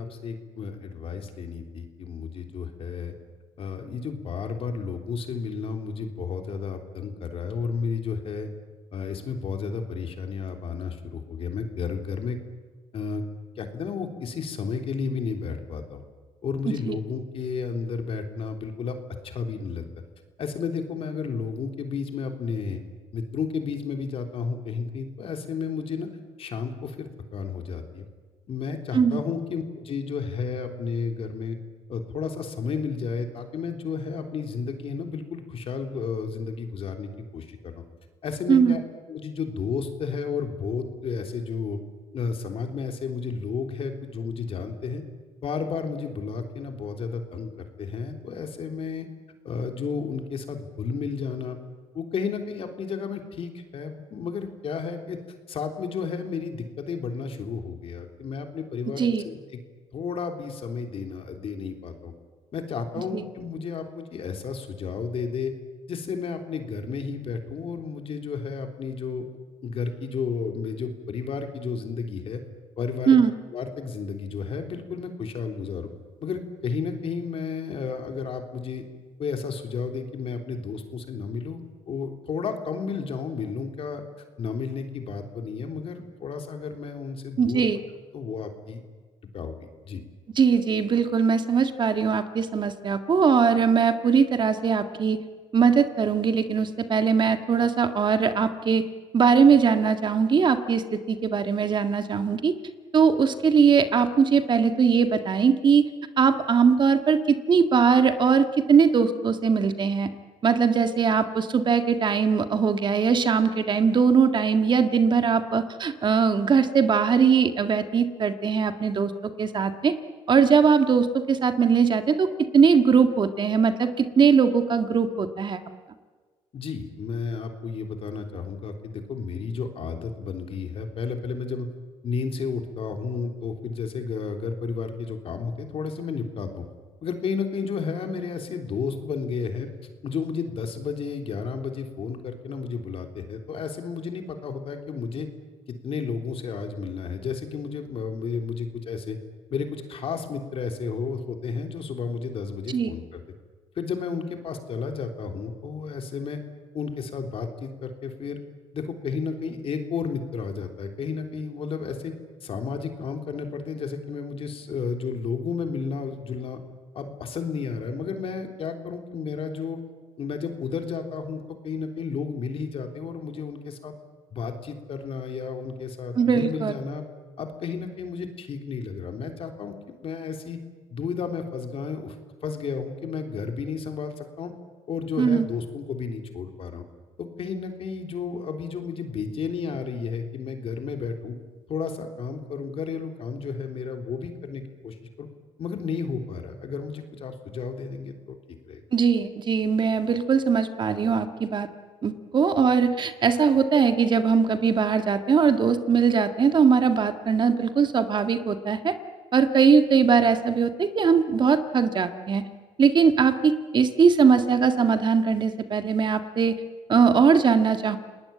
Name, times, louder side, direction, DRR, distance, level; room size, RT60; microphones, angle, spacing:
voice 1, 0.0-3.1 3.6-8.5 8.9-12.4 12.9-13.2 13.6-16.0 16.4-19.0 19.2-19.8 20.4-22.8 23.1-26.1 26.4-28.1 28.5-31.6 31.9-37.8 38.2-38.8 39.1-41.8 42.1-45.0 45.4-47.5 47.8-49.1 49.4-51.6 51.9-55.2 55.5-59.6 59.9-62.1 62.5-65.5 65.9-69.3 69.6-72.4 72.8-73.2 73.5-75.9 76.2-78.8 79.2-84.0 84.4-87.7 88.1-88.8 89.3-89.5 89.9-90.0 126.5-131.7 132.0-136.7 137.0-139.7 140.0-145.3 145.7-149.2 149.5-153.2 153.8-156.4 156.7-158.4 158.7-162.1 162.4-166.6 166.9-169.8 170.2-173.9 174.3-177.1 177.4-180.6 180.9-182.2 182.4-184.5 184.9-186.8 187.2-191.3 191.7-195.3 195.6-198.4 198.7-198.8, left 5 dB, 55° left, 5 dB, 3.5 m, -32 dB
voice 2, 38.5-38.8 59.0-59.2 63.1-63.2 73.1-73.3 87.4-87.8 90.4-95.2 95.5-98.8 99.1-102.5 102.9-105.9 106.2-110.1 110.4-119.9 120.3-125.6 152.7-152.9 176.2-176.7 185.2-185.5 198.9-201.7 202.0-209.0 209.3-212.4 212.8-216.6 216.9-218.0, right 6 dB, 45° right, 9 dB, 1.8 m, -21 dB
29.5 x 19.5 x 8.8 m, 1.4 s
cardioid pair, 85°, 11 cm